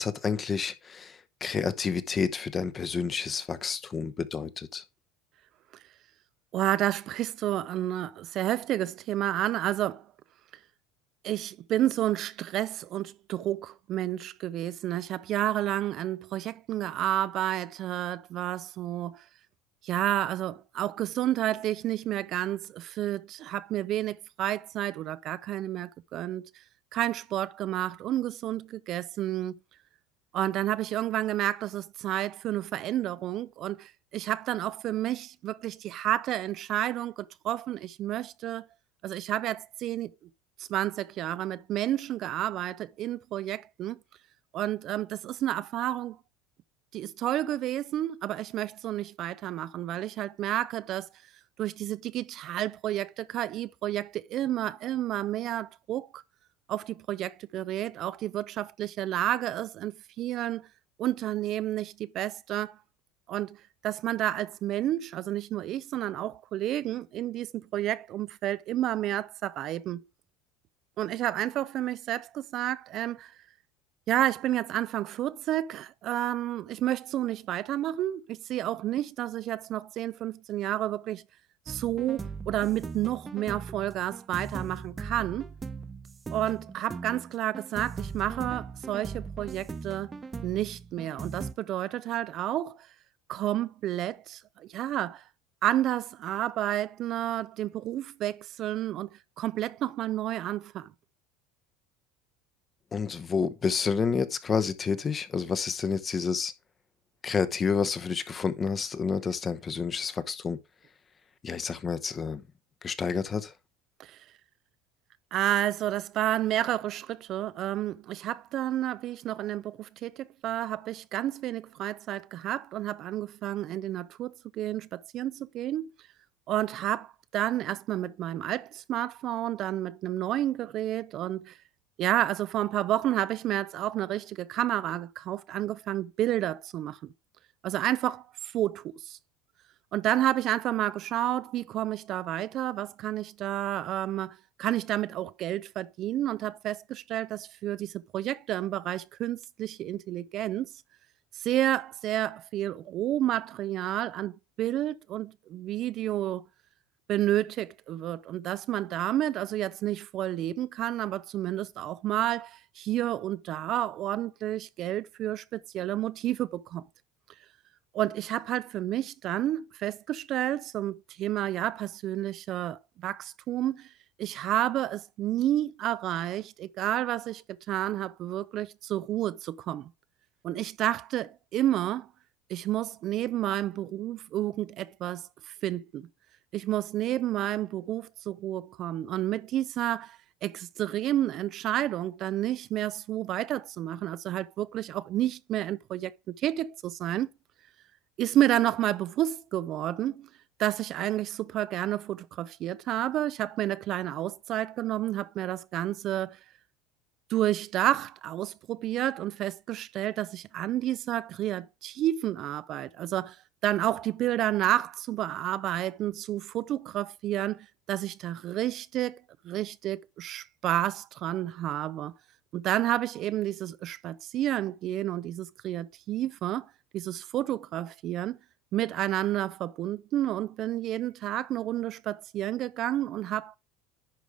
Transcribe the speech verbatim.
Hat eigentlich Kreativität für dein persönliches Wachstum bedeutet? Oh, da sprichst du 'n äh, sehr heftiges Thema an. Also, ich bin so 'n Stress und Druckmensch gewesen. Ich habe jahrelang an Projekten gearbeitet, war so ja, also, auch gesundheitlich nicht mehr ganz fit, habe mir wenig Freizeit oder gar keine mehr gegönnt, keinen Sport gemacht, ungesund gegessen. Und dann habe ich irgendwann gemerkt, das ist Zeit für 'ne Veränderung. Und ich habe dann auch für mich wirklich die harte Entscheidung getroffen, ich möchte also, ich habe jetzt zehn, zwanzig Jahre mit Menschen gearbeitet in Projekten und, ähm, das ist 'ne Erfahrung, die ist toll gewesen, aber ich möchte so nicht weitermachen, weil ich halt merke, dass durch diese Digitalprojekte, K I-Projekte immer, immer mehr Druck auf die Projekte gerät. Auch die wirtschaftliche Lage ist in vielen Unternehmen nicht die beste. Und dass man da als Mensch, also nicht nur ich, sondern auch Kollegen in diesem Projektumfeld immer mehr zerreiben. Und ich habe einfach für mich selbst gesagt, ähm: „Ja, ich bin jetzt Anfang vierzig, ähm, ich möchte so nicht weitermachen. Ich sehe auch nicht, dass ich jetzt noch zehn, fünfzehn Jahre wirklich so oder mit noch mehr Vollgas weitermachen kann.“ Und habe ganz klar gesagt, ich mache solche Projekte nicht mehr. Und das bedeutet halt auch komplett, ja, anders arbeiten, äh, den Beruf wechseln und komplett noch mal neu anfangen. Und wo bist du denn jetzt quasi tätig? Also, was ist denn jetzt dieses Kreative, was du für dich gefunden hast, ne, das dein persönliches Wachstum, ja, ich sage mal jetzt, äh, gesteigert hat? Also, das waren mehrere Schritte. Ähm, ich habe dann, wie ich noch in dem Beruf tätig war, habe ich ganz wenig Freizeit gehabt und habe angefangen, in die Natur zu gehen, spazieren zu gehen und habe dann erst mal mit meinem alten Smartphone, dann mit 'nem neuen Gerät und ja, also, vor 'n paar Wochen habe ich mir jetzt auch 'ne richtige Kamera gekauft, angefangen, Bilder zu machen. Also, einfach Fotos. Und dann habe ich einfach mal geschaut, wie komme ich da weiter? Was kann ich da ähm, kann ich damit auch Geld verdienen? Und habe festgestellt, dass für diese Projekte im Bereich künstliche Intelligenz sehr, sehr viel Rohmaterial an Bild und Video benötigt wird und dass man damit also, jetzt nicht voll leben kann, aber zumindest auch mal hier und da ordentlich Geld für spezielle Motive bekommt. Und ich habe halt für mich dann festgestellt zum Thema, ja, persönlicher Wachstum, ich habe es nie erreicht, egal was ich getan habe, wirklich zur Ruhe zu kommen. Und ich dachte immer, ich muss neben meinem Beruf irgendetwas finden. Ich muss neben meinem Beruf zur Ruhe kommen. Und mit dieser extremen Entscheidung, dann nicht mehr so weiterzumachen, also, halt wirklich auch nicht mehr in Projekten tätig zu sein, ist mir dann noch mal bewusst geworden, dass ich eigentlich super gerne fotografiert habe. Ich habe mir 'ne kleine Auszeit genommen, habe mir das Ganze durchdacht, ausprobiert und festgestellt, dass ich an dieser kreativen Arbeit, also, dann auch die Bilder nachzubearbeiten, zu fotografieren, dass ich da richtig, richtig Spaß dran habe. Und dann habe ich eben dieses Spazierengehen und dieses Kreative, dieses Fotografieren miteinander verbunden und bin jeden Tag 'ne Runde spazieren gegangen und habe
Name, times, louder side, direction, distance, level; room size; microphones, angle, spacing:
voice 1, 0.0-4.8 102.9-106.5 107.2-110.6 111.4-112.4 112.8-113.5, left 5 dB, 30° left, 1.0 m, -29 dB
voice 2, 6.5-10.1 11.2-19.2 19.8-26.5 26.9-29.5 30.3-38.7 39.0-40.1 40.7-44.0 44.5-46.2 46.9-51.1 51.6-56.2 56.7-60.7 61.0-62.8 63.3-63.6 63.8-70.0 71.0-73.3 74.1-81.2 81.7-85.5 86.3-90.1 90.4-92.9 93.3-95.2 95.6-100.9 114.0-114.2 115.3-125.9 126.5-131.6 132.0-137.1 137.6-139.2 139.9-150.7 151.4-156.5 157.1-166.8 167.9-173.9 174.2-179.9 180.4-182.1 182.5-186.1 186.5-197.3 198.2-200.3 200.6-206.4 207.3-213.4 213.6-222.1 222.5-228.4 228.7-233.6, right 13 dB, 50° right, 0.4 m, -30 dB
sound 1, 81.7-91.5, right 5 dB, 25° right, 1.0 m, -39 dB
10.5 x 3.6 x 4.8 m
supercardioid pair, 100°, 0 cm